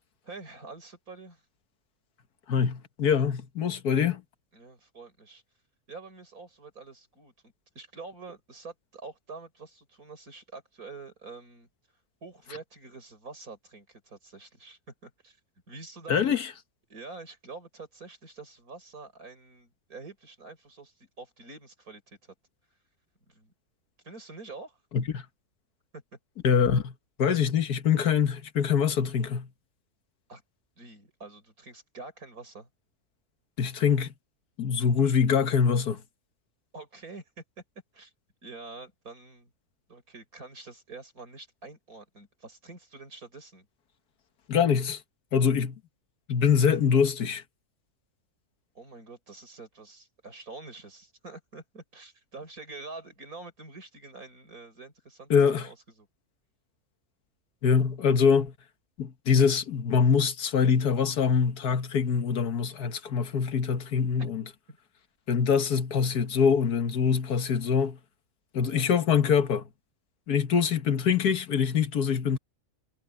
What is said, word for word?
Hey, alles fit bei dir? Hi. Ja, muss bei dir. Ja, freut mich. Ja, bei mir ist auch soweit alles gut. Und ich glaube, es hat auch damit was zu tun, dass ich aktuell ähm, hochwertigeres Wasser trinke tatsächlich. Wie ist so deine Ehrlich? Lebens... Ja, ich glaube tatsächlich, dass Wasser einen erheblichen Einfluss auf die, auf die Lebensqualität hat. Findest du nicht auch? Okay. Ja, weiß ich nicht. Ich bin kein, ich bin kein Wassertrinker. Ach, wie? Also du trinkst gar kein Wasser? Ich trinke so gut wie gar kein Wasser. Okay. Ja, dann, okay, kann ich das erstmal nicht einordnen. Was trinkst du denn stattdessen? Gar nichts. Also ich bin selten durstig. Oh mein Gott, das ist ja etwas Erstaunliches. Da habe ich ja gerade genau mit dem Richtigen ein äh, sehr interessantes Ja, Thema ausgesucht. ja. Also dieses, man muss zwei Liter Wasser am Tag trinken oder man muss eins Komma fünf Liter trinken und wenn das ist, passiert so und wenn so ist, passiert so. Also ich höre auf meinen Körper. Wenn ich durstig bin, trinke ich. Wenn ich nicht durstig bin,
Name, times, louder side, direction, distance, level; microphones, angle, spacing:
voice 1, 0.2-1.4 4.5-5.4 5.9-11.7 12.2-15.4 15.7-16.3 16.9-22.3 23.3-23.5 24.0-24.8 25.9-26.0 30.3-30.4 30.8-32.7 36.7-37.4 37.9-38.1 38.4-39.5 39.9-43.7 48.8-56.1 64.2-64.4 64.7-64.8 68.6-68.8, right 3 dB, 70° right, 5.7 m, -46 dB
voice 2, 2.5-4.2 16.1-16.5 24.9-25.3 26.4-26.9 27.2-29.5 33.6-34.1 34.6-36.0 44.5-45.0 45.3-45.8 46.3-47.4 55.3-55.7 57.6-58.5 59.0-64.4 65.3-68.0 68.5-69.6 70.3-72.4, left 6 dB, 90° left, 1.9 m, -24 dB
omnidirectional pair, 1.6 m